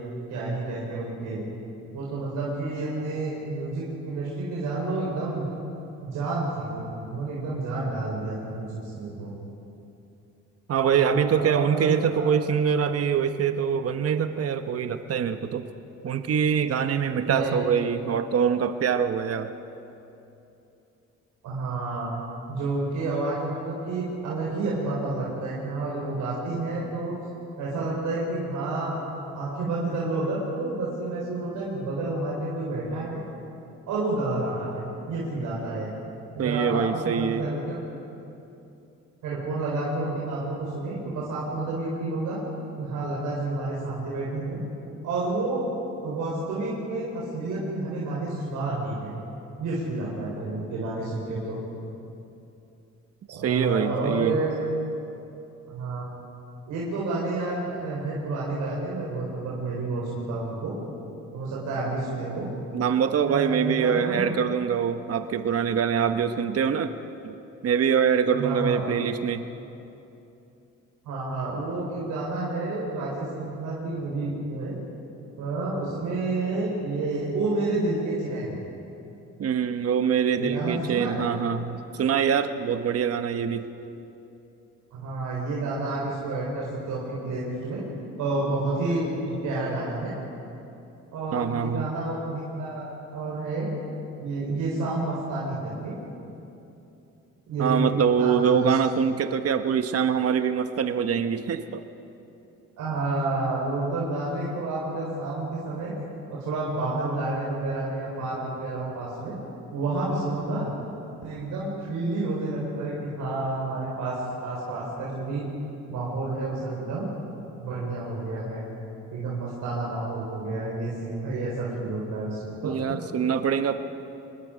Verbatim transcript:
क्या ही कहते हैं उनके, वो तो मतलब कि अपने म्यूज़िक इंडस्ट्री के जान लो एकदम जान थी वो, उन्होंने एकदम जान डाल दिया था म्यूज़िक में तो। हाँ भाई, अभी तो क्या उनके जैसा तो कोई सिंगर अभी वैसे तो बन नहीं सकता यार, कोई लगता है मेरे को तो। उनकी गाने में मिठास हो गई और तो उनका प्यार हो गया। हाँ, जो उनकी आवाज़ मतलब कि अलग ही अंदाज़ा लगता है कि हाँ, जब वो गाती हैं तो ऐसा लगता है कि हाँ, आँखें बंद कर लो अगर तो बस ये महसूस होता है कि बगल हमारे में कोई बैठा है और वो गा रहा है, ये फ़ील आता है। अगर सही है आप भाई, आँखें सही बंद है। करके हेडफ़ोन लगा के उनके गानों को सुने तो बस आपको मतलब ये फ़ील होगा कि हाँ, लता जी हमारे सामने बैठी हैं और वो वास्तविक में असलियत में हमें गाने सुना रही हैं। ये फ़ील आता है जब उनके गाने सुनते हैं तो। अ, सही है भाई, सही है। और हाँ, एक दो गाने यार हैं पुराने गाने मैं बहुत मतलब मैं भी बहुत सुनता हूँ उनको, हो सकता है आप भी सुने हो। नाम बताओ भाई, मैं भी अ, ऐड कर दूंगा वो आपके पुराने गाने आप जो सुनते हो ना। मैं भी ऐड कर हाँ दूंगा मेरे हाँ प्लेलिस्ट में। हाँ हाँ, वो एक गाना है राजेश खन्ना की मूवी है, अ, उसमें ये ओ मेरे दिल के चैन, हम्म, वो मेरे ये दिल की गाना सुना चैन, है। हाँ हाँ। सुना है यार, बहुत बढ़िया गाना ये भी। हाँ, ये गाना आप इसको ऐड कर सकते हो अपनी प्लेलिस्ट में, और बहुत ही प्यारा गाना है। हाँ और हाँ एक हाँ। गाना और निकला और है ये ये शाम मस्तानी करके, ये हाँ मतलब वो आप वो गाना सुन के तो क्या पूरी शाम हमारी भी मस्तानी हो जाएंगी। हाँ, वो मतलब गाने को आप अगर शाम के समय और थोड़ा बादल गार्डन वगैरह में या पार्क वगैरह हो पास में वहां पे सुनो ना, तो एकदम फील ही होने लगता है कि हाँ, हमारे पास आस पास का जो भी माहौल है वो सब एकदम बढ़िया हो गया है, एकदम मस्ताना माहौल हो गया है, ये सीन भाई ऐसा फील होता है उसमें तो। यार सुनना पड़ेगा।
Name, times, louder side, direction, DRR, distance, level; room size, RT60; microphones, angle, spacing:
voice 1, 0.3-1.4 1.9-5.5 6.0-9.3 10.8-12.3 17.2-17.6 21.4-22.1 22.5-27.2 27.6-29.0 29.3-33.2 33.9-35.9 36.3-37.8 39.2-42.4 42.8-44.6 45.0-45.6 46.0-49.1 49.6-51.6 53.3-54.5 55.7-56.1 56.7-60.7 61.3-62.5 63.2-64.4 68.3-68.9 71.0-74.7 75.4-78.6 80.3-81.2 84.9-87.8 88.2-90.1 91.1-93.7 94.2-95.9 97.5-98.8 102.8-105.9 106.3-109.3 109.7-110.7 111.2-115.5 115.9-117.0 117.6-118.6 119.1-123.0, right 2 dB, 85° right, -5 dB, 4.4 m, -30 dB
voice 2, 10.7-15.7 16.0-19.5 36.4-37.4 53.3-54.4 62.7-67.0 67.2-67.3 67.6-69.4 79.4-83.6 91.3-91.8 97.6-101.8 122.6-123.8, right 7 dB, 50° right, 9 dB, 1.1 m, -24 dB
25.5 x 20.5 x 5.1 m, 2.8 s
cardioid pair, 90°, 30 cm